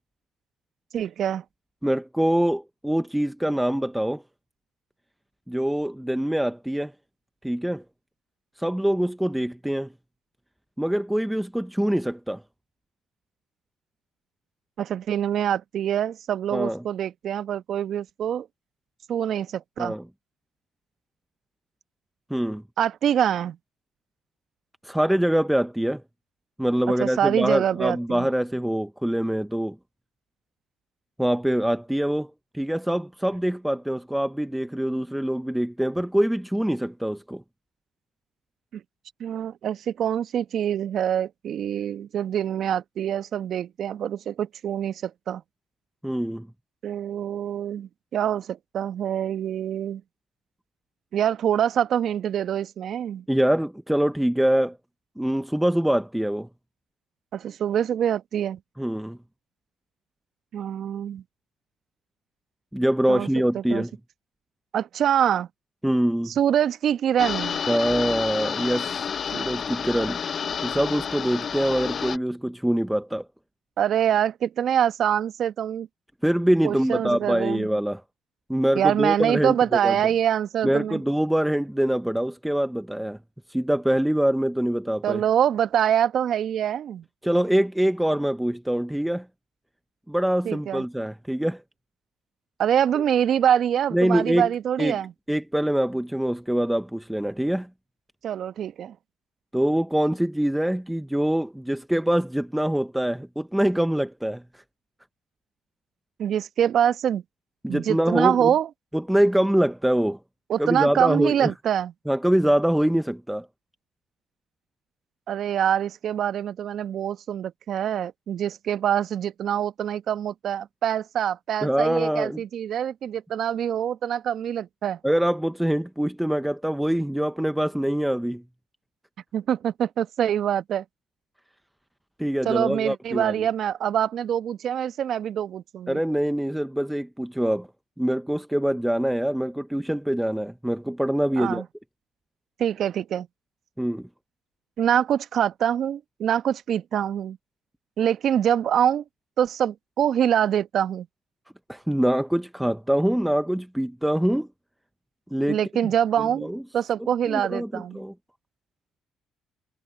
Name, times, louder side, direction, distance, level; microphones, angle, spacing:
voice 1, 0.9-1.4 14.8-18.5 19.1-19.9 22.8-23.6 27.0-28.3 38.7-38.8 39.2-45.4 46.8-50.0 51.1-53.2 57.3-58.6 60.5-61.2 63.1-63.3 63.5-63.8 64.7-65.5 66.3-67.6 69.3-69.4 73.8-75.9 76.6-77.7 78.7-81.0 85.0-87.0 90.4-90.8 92.6-95.1 98.2-98.9 106.2-107.2 107.7-108.7 110.5-111.9 115.3-125.0 129.3-130.8 132.4-136.0 141.4-141.6 142.6-143.3 144.8-147.4 148.0-149.0 149.4-151.1 155.5-158.0, right 9 dB, 60° right, 1.3 m, -25 dB
voice 2, 1.8-4.2 5.5-6.9 7.4-7.8 8.6-9.9 10.8-12.4 16.5-16.8 19.8-20.0 22.3-22.6 24.8-26.0 26.6-29.8 31.2-37.4 46.0-46.5 53.3-54.8 55.2-56.5 58.8-59.2 62.7-63.9 65.8-66.3 67.7-70.2 70.6-73.3 76.2-78.0 78.5-80.0 80.6-83.2 83.5-85.2 87.2-89.3 90.1-91.6 93.9-94.5 94.8-95.0 95.3-97.7 99.5-104.6 107.6-108.5 108.9-110.2 110.6-111.5 112.1-113.5 121.6-122.4 125.0-128.4 132.2-133.5 135.9-137.7 138.0-141.6 143.8-144.1 151.7-154.5 155.3-155.6 156.2-156.6 157.0-158.1, right 1 dB, 5° right, 1.1 m, -24 dB
sound 1, 67.2-72.2, left 7 dB, 50° left, 0.4 m, -30 dB
hypercardioid pair, 55°, 0 cm